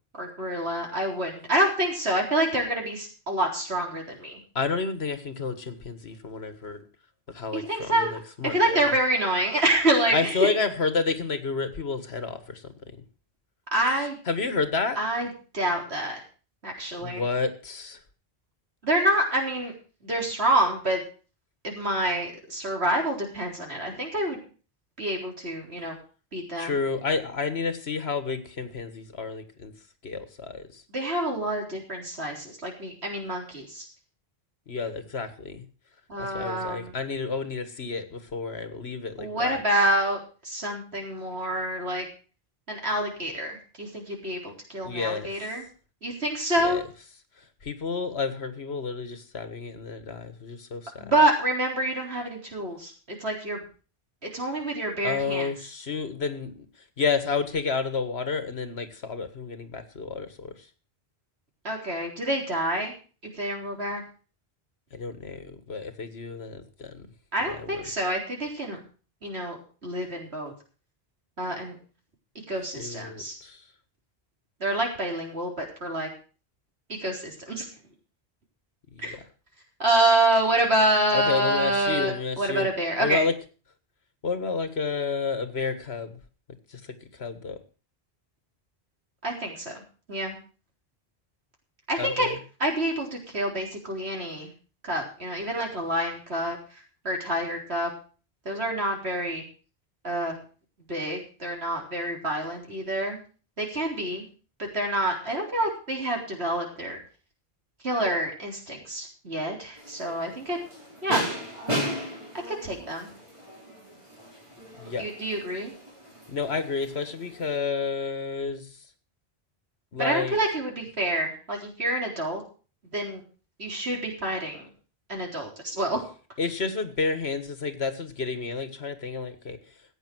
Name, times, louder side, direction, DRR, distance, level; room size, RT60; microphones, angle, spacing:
voice 1, 0.2-4.4 7.5-10.5 13.7-14.2 15.0-16.2 16.6-17.3 18.8-19.7 20.0-21.0 21.6-24.4 25.0-26.0 26.3-26.8 30.9-33.9 36.1-36.9 39.2-40.2 40.4-42.1 42.7-45.7 46.0-46.8 51.0-52.9 53.2-53.6 54.2-55.5 61.6-62.9 63.4-64.0 67.3-68.8 69.2-69.6 69.8-70.5 71.4-71.8 72.5-73.4 74.6-76.1 76.9-77.7 79.0-79.2 79.8-83.2 89.2-89.8 90.1-90.4 91.9-92.3 92.6-94.5 94.8-96.6 97.0-97.9 98.5-99.4 100.0-100.4 100.9-103.2 103.6-104.3 104.6-107.0 107.8-110.6 111.0-111.3 112.5-113.1 115.0-115.7 120.0-122.4 122.9-123.2 123.6-124.7 125.1-126.0, right 1 dB, 80° right, 0 dB, 4.2 m, -27 dB
voice 2, 4.6-6.8 7.3-8.9 10.1-12.6 14.3-15.0 17.0-18.0 26.6-29.7 30.0-30.8 34.7-35.6 36.2-39.6 44.8-45.3 46.6-46.8 47.6-51.1 55.0-56.5 57.0-60.5 64.9-67.0 67.5-67.7 72.8-73.6 78.9-79.1 81.1-82.7 83.0-83.3 84.2-86.2 87.2-87.6 92.0-92.4 114.8-115.0 116.3-118.7 119.9-120.4 126.4-129.6, left 4 dB, 80° left, 10 dB, 1.9 m, -30 dB
sound 1, 109.8-117.6, equal, 30° right, 4.3 m, -36 dB
14.5 x 8.8 x 6.2 m, 0.38 s
omnidirectional pair, 1.1 m